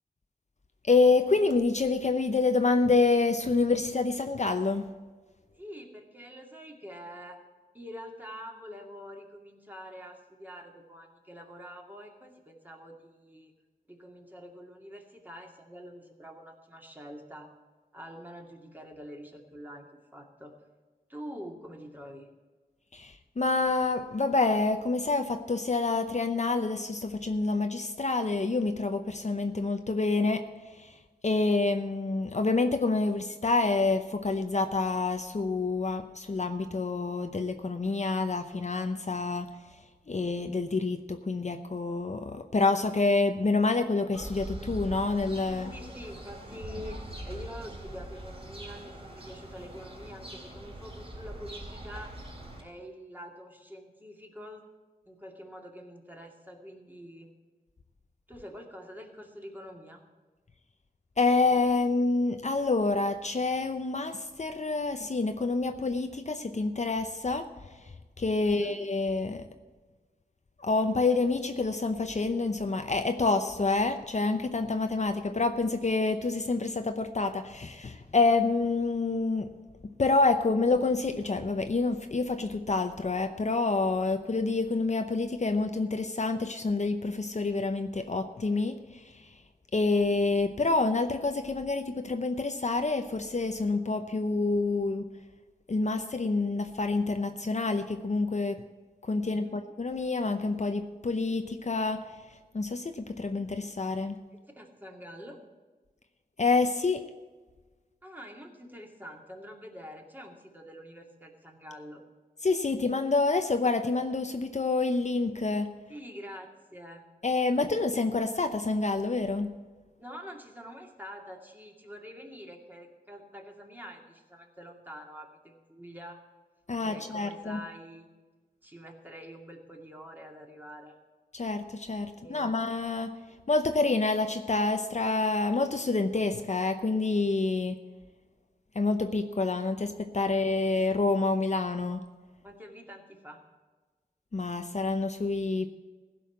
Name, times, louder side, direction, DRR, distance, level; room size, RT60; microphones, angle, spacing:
voice 1, 0.9-4.9 22.9-30.4 30.8-30.9 31.2-39.5 40.1-45.7 61.2-67.5 68.2-69.5 70.6-79.5 79.8-89.0 89.7-95.1 95.7-98.6 99.0-102.0 102.5-104.2 106.4-107.0 112.4-115.7 117.2-119.5 126.7-127.6 131.3-133.1 133.5-137.8 138.7-142.0 144.3-145.7, left 3 dB, 45° left, 7 dB, 0.7 m, -27 dB
voice 2, 5.6-7.4 7.7-13.5 13.9-17.5 17.9-19.9 20.1-20.5 21.1-22.3 45.5-52.2 52.6-54.6 55.1-57.3 58.3-60.0 68.4-68.8 99.2-99.6 104.3-105.4 108.0-112.0 115.9-117.0 120.0-126.2 126.8-128.1 128.6-131.0 132.1-132.5 142.4-143.4, equal, 10° right, 1 dB, 2.3 m, -46 dB
sound 1, 44.1-52.6, right 1 dB, 35° right, 4.1 m, -42 dB
15.5 x 5.6 x 8.4 m, 1.3 s
wide cardioid pair, 65°, 16 cm